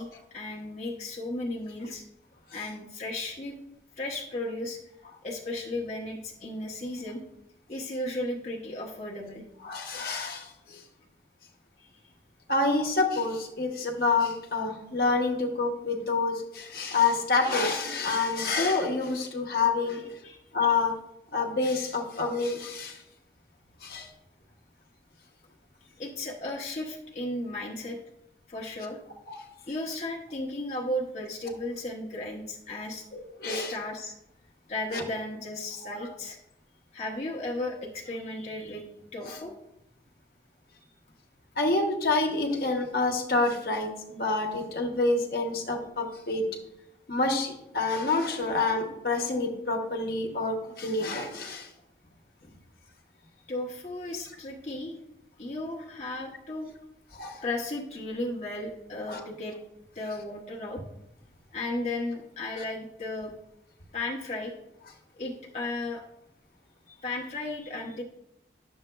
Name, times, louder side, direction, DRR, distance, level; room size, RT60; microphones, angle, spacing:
voice 1, 0.0-2.0 2.5-3.6 4.0-4.8 5.2-7.2 7.7-9.4 11.8-12.0 20.2-20.4 26.0-28.0 28.5-29.0 29.7-33.0 33.4-34.1 34.7-36.4 36.9-38.8 39.1-39.5 52.4-52.6 53.5-55.0 55.4-56.7 57.4-59.6 59.9-60.8 61.5-63.3 63.9-64.5 65.2-66.0 66.9-68.0, left 2 dB, 40° left, -3 dB, 0.8 m, -35 dB
voice 2, 9.6-10.8 12.5-20.0 20.5-21.0 21.3-23.0 23.8-24.1 29.3-29.4 33.1-33.7 34.9-35.0 35.8-36.0 39.2-39.4 41.6-46.5 47.1-51.7 57.1-57.4 59.1-59.2, left 3 dB, 55° left, 2 dB, 1.1 m, -28 dB
11.0 x 7.1 x 2.3 m, 0.86 s
head